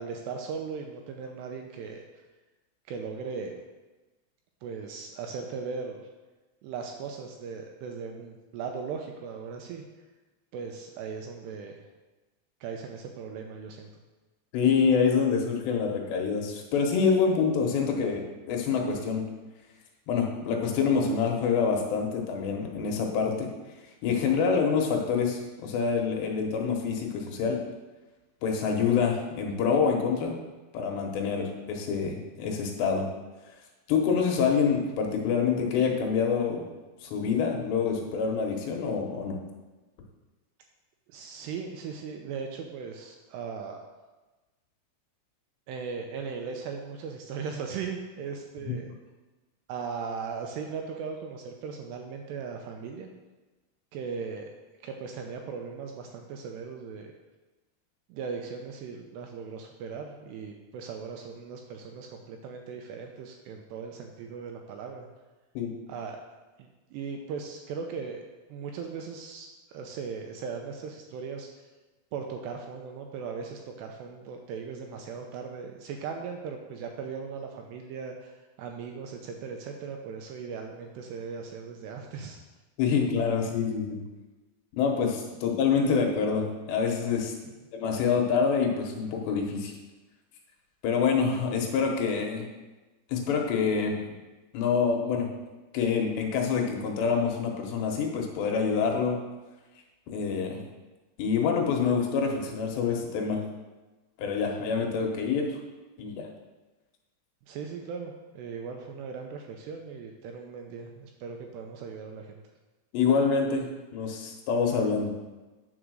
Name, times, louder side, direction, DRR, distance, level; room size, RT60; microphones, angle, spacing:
voice 1, 0.0-2.0 2.9-3.5 4.6-6.1 6.6-9.8 10.5-11.8 12.6-13.9 41.1-43.8 45.7-48.9 49.7-53.1 53.9-54.5 54.8-57.1 58.1-65.1 65.9-66.2 66.6-68.2 68.5-71.5 72.1-82.4 107.5-112.4, right 5 dB, 80° right, 3 dB, 2.5 m, -38 dB
voice 2, 14.5-18.2 18.5-19.2 20.1-23.5 24.0-27.6 28.4-30.4 30.7-33.1 33.9-36.6 37.0-39.4 48.7-48.8 65.6-65.7 82.8-84.0 84.7-87.3 87.8-89.7 90.8-92.5 93.1-94.0 94.5-95.3 95.7-99.2 100.1-100.6 101.2-103.4 104.2-105.6 106.0-106.3 112.9-113.6 113.9-115.1, left 6 dB, 75° left, 1 dB, 3.0 m, -26 dB
9.7 x 5.0 x 6.3 m, 1.2 s
omnidirectional pair, 5.4 m